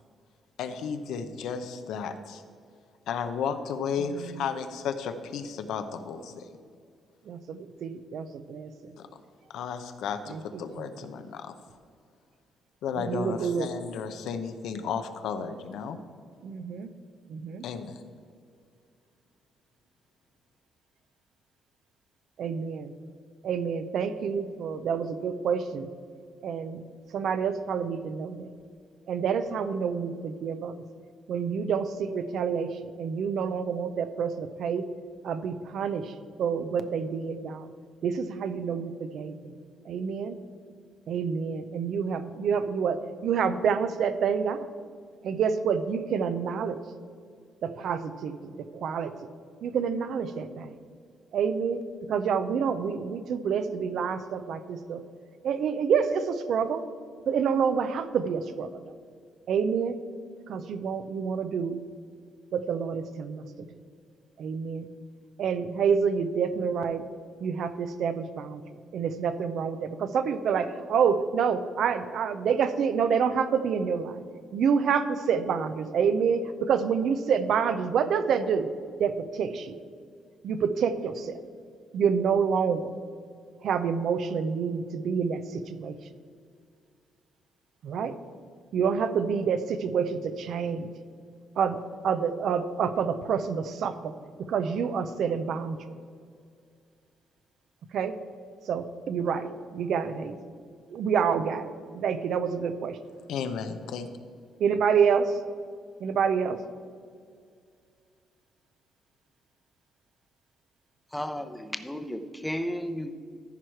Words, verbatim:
And he did just that. And I walked away having such a peace about the whole thing. That's a, see, that was a blessing. So I'll ask God to put the words in my mouth, that I don't offend or say anything off-colored, you know? Mm-hmm. Mm-hmm. Amen. Amen. Amen. Thank you for, that was a good question. And somebody else probably need to know that. And that is how we know when we forgive others. When you don't seek retaliation and you no longer want that person to pay, uh, be punished for what they did, y'all. This is how you know you forgave them. Amen. Amen. And you have you have you are, you have balanced that thing out. And guess what? You can acknowledge the positivity, the quality. You can acknowledge that thing. Amen. Because y'all, we don't we we too blessed to be lying stuff like this stuff. And, and, and yes, it's a struggle, but it no longer have to be a struggle though. Amen. Because you won't you want to do what the Lord is telling us to do. Amen. And Hazel, you're definitely right. You have to establish boundaries, and there's nothing wrong with that. Because some people feel like, oh no, I, I they got to no, they don't have to be in your life. You have to set boundaries. Amen. Because when you set boundaries, what does that do? That protects you. You protect yourself. You no longer have emotional need to be in that situation. Right? You don't have to be in that situation to change or, or, the, or, or for the person to suffer because you are setting boundaries. Okay? So you're right. You got it, Hazel. We all got it. Thank you. That was a good question. Amen. Thank you. Anybody else? Anybody else? Hallelujah. Can you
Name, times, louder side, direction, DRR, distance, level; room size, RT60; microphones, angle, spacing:
voice 1, 0.6-2.4 3.1-6.6 9.0-9.1 9.5-11.5 12.8-16.0 17.6-18.0 103.3-104.1, left 6 dB, 80° left, 8 dB, 0.7 m, -33 dB
voice 2, 7.3-8.9 10.3-10.4 13.0-13.7 16.4-16.9 17.3-17.6 22.4-22.9 23.4-25.9 26.4-26.9 27.1-28.5 29.1-30.7 31.3-32.7 33.0-34.8 35.2-36.0 36.4-37.7 38.0-39.5 39.9-40.4 41.1-44.7 45.2-46.8 47.6-49.1 49.6-50.7 51.3-51.8 52.1-55.0 55.4-56.8 57.3-58.7 59.5-60.0 60.5-61.8 62.5-63.4 64.4-64.9 65.4-67.0 67.4-68.6 68.9-74.2 74.5-78.7 79.0-79.7 80.4-81.4 81.9-82.9 83.6-85.9 87.8-88.1 88.7-90.9 91.6-94.1 94.5-95.8 97.9-98.1 98.7-100.3 100.9-103.0 104.6-105.3 106.0-106.6, right 6 dB, 70° right, 11 dB, 0.6 m, -28 dB
voice 3, 111.1-113.1, equal, 5° left, 9 dB, 0.7 m, -33 dB
14.0 x 4.8 x 4.6 m, 2.2 s
cardioid pair, 90°, 0 cm